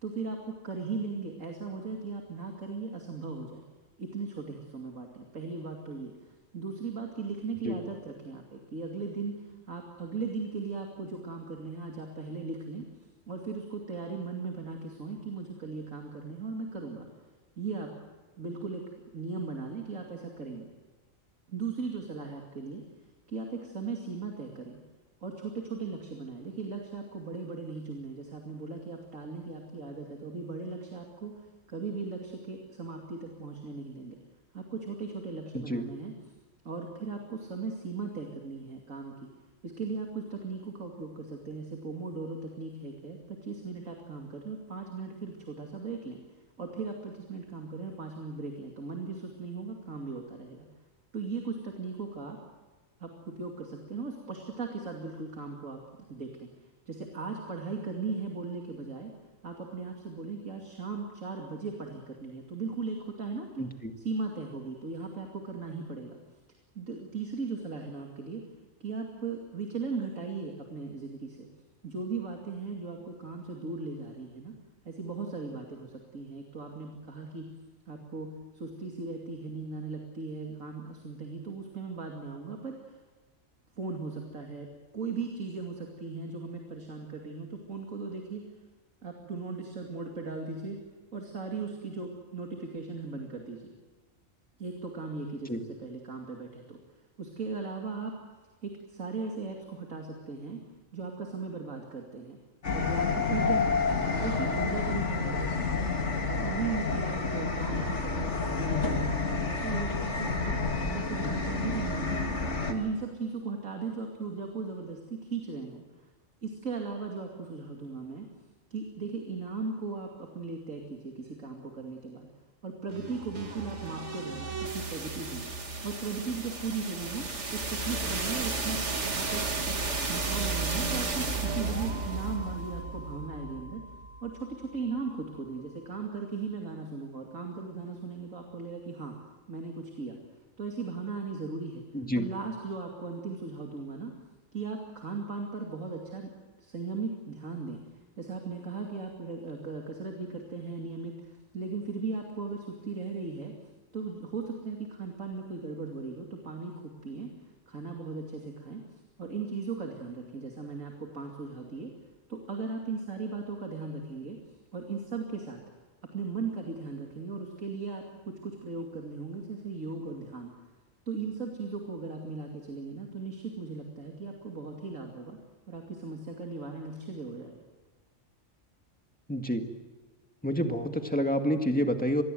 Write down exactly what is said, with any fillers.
तो फिर आप वो कर ही लेंगे। ऐसा हो जाए कि आप ना करें ये असंभव हो जाए, इतने छोटे हिस्सों में बांटें। पहली बात तो ये। दूसरी बात कि लिखने की आदत रखें आप कि अगले दिन आप अगले दिन के लिए आपको जो काम करने हैं आज आप पहले लिख लें और फिर उसको तैयारी मन में बना के सोएं कि मुझे कल ये काम करने हैं और मैं करूँगा। ये आप बिल्कुल एक नियम बना लें कि आप ऐसा करेंगे। दूसरी जो सलाह है आपके लिए कि आप एक समय सीमा तय करें और छोटे छोटे लक्ष्य बनाएं। देखिए लक्ष्य आपको बड़े बड़े नहीं चुनने हैं। जैसे आपने बोला कि आप टालने की आपकी आदत है, तो अभी बड़े लक्ष्य आपको कभी भी लक्ष्य के समाप्ति तक पहुंचने नहीं देंगे। आपको छोटे छोटे लक्ष्य बनाने हैं और फिर आपको समय सीमा तय करनी है काम की। इसके लिए आप कुछ तकनीकों का उपयोग कर सकते हैं, जैसे पोमोडोरो तकनीक है कि पच्चीस मिनट आप काम कर रहे हो, पाँच मिनट फिर छोटा सा ब्रेक लें और फिर आप पच्चीस मिनट काम कर रहे हैं, पाँच मिनट ब्रेक लें, तो मन भी सुस्त नहीं होगा, काम भी होता रहेगा। तो ये कुछ तकनीकों का आप उपयोग कर सकते हैं और स्पष्टता के साथ बिल्कुल काम को आप देखें। जैसे आज पढ़ाई करनी है बोलने के बजाय आप अपने आप से बोलें कि आज शाम चार बजे पढ़ाई करनी है, तो बिल्कुल एक होता है ना कि सीमा तय होगी, तो यहाँ पे आपको करना ही पड़ेगा। तीसरी जो सलाह है ना आपके लिए कि आप विचलन घटाइए अपने ज़िंदगी से। जो भी बातें हैं जो आपको काम से दूर ले जा रही हैं ना, ऐसी बहुत सारी बातें हो सकती हैं। एक तो आपने कहा कि आपको सुस्ती सी रहती है, नींद आने लगती है काम सुनते ही, तो उस पर मैं बाद में आऊँगा, पर फ़ोन हो सकता है, कोई भी चीज़ें हो सकती हैं जो हमें परेशान कर रही हो। तो फ़ोन को तो देखिए आप डू नॉट डिस्टर्ब मोड पे डाल दीजिए और सारी उसकी जो नोटिफिकेशन है बंद कर दीजिए। एक तो काम ये कीजिए सबसे पहले काम पे बैठे। तो उसके अलावा आप एक सारे ऐसे ऐप्स को हटा सकते हैं जो आपका समय बर्बाद करते हैं। तो इन सब चीज़ों को हटा दें जो आपकी ऊर्जा को ज़बरदस्ती खींच रहे हैं। इसके अलावा जो आपको सुझाव दूंगा मैं कि देखिए इनाम को आप अपने लिए तय कीजिए किसी काम को करने के बाद, और प्रगति को बिल्कुल आप मापते रहें किसी प्रगति की, और प्रगति जब पूरी होगी ना तो तकनीक बनाइए इनाम वाली आपको भावना आएगी अंदर, और छोटे छोटे इनाम खुद को दें। जैसे काम करके ही मैं गाना सुनूंगा, और काम करके गाना सुनेंगे तो आपको लगेगा कि हाँ मैंने कुछ किया, तो ऐसी भावना आनी ज़रूरी है। और लास्ट जो आपको अंतिम सुझाव दूंगा ना कि आप खान पान पर बहुत अच्छा संयमित ध्यान दें। जैसे आपने कहा कि आप कसरत भी करते हैं नियमित, लेकिन फिर भी आपको अगर सुस्ती रह रही है तो हो सकता है कि खान पान में कोई गड़बड़ हो रही हो। तो पानी खूब पिएं, खाना बहुत अच्छे से खाएं और इन चीज़ों का ध्यान रखें। जैसा मैंने आपको पांच सुझाव दिए, तो अगर आप इन सारी बातों का ध्यान रखेंगे और इन सब के साथ अपने मन का भी ध्यान रखेंगे, और उसके लिए आप कुछ कुछ प्रयोग करने होंगे जैसे योग और ध्यान, तो इन सब चीज़ों को अगर आप मिला के चलेंगे ना तो निश्चित मुझे लगता है कि आपको बहुत ही लाभ होगा और आपकी समस्या का निवारण अच्छे से हो जाएगा। जी, मुझे बहुत अच्छा लगा आपने चीज़ें बताई और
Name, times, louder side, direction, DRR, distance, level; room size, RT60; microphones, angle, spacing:
voice 1, 0.0-3.6 4.0-6.1 6.5-12.8 13.3-17.1 17.6-17.9 18.4-20.7 21.5-22.8 23.3-24.8 25.2-31.4 31.7-34.2 34.5-36.1 36.6-39.3 39.6-46.2 46.6-50.7 51.1-52.4 53.0-55.8 56.1-56.5 56.9-59.1 59.4-63.7 64.0-66.2 66.7-68.4 68.8-71.5 71.8-74.5 74.8-77.5 77.9-82.9 83.8-88.4 89.0-90.8 91.1-93.7 94.6-95.5 95.8-96.8 97.2-98.1 98.6-100.6 100.9-102.4 102.7-105.9 106.3-112.4 112.7-115.8 116.4-118.3 118.7-122.3 122.6-125.4 125.8-127.3 127.5-128.8 129.1-133.8 134.2-139.1 139.5-140.2 140.6-141.8 142.1-144.1 144.5-146.3 146.6-147.8 148.2-153.5 153.9-157.3 157.7-161.9 162.3-164.4 164.7-165.6 166.0-170.5 171.1-175.4 175.7-177.5, right 4 dB, 80° right, 1 dB, 2.9 m, -37 dB
voice 2, 63.6-63.9 95.5-95.6 141.9-142.3 179.3-179.7 180.4-182.2, equal, 5° left, 5 dB, 1.9 m, -29 dB
sound 1, 102.6-112.7, left 4 dB, 60° left, 2.6 m, -29 dB
sound 2, 122.9-134.8, right 3 dB, 60° right, 2.3 m, -34 dB
26.5 x 21.0 x 7.7 m, 1.3 s
omnidirectional pair, 1.4 m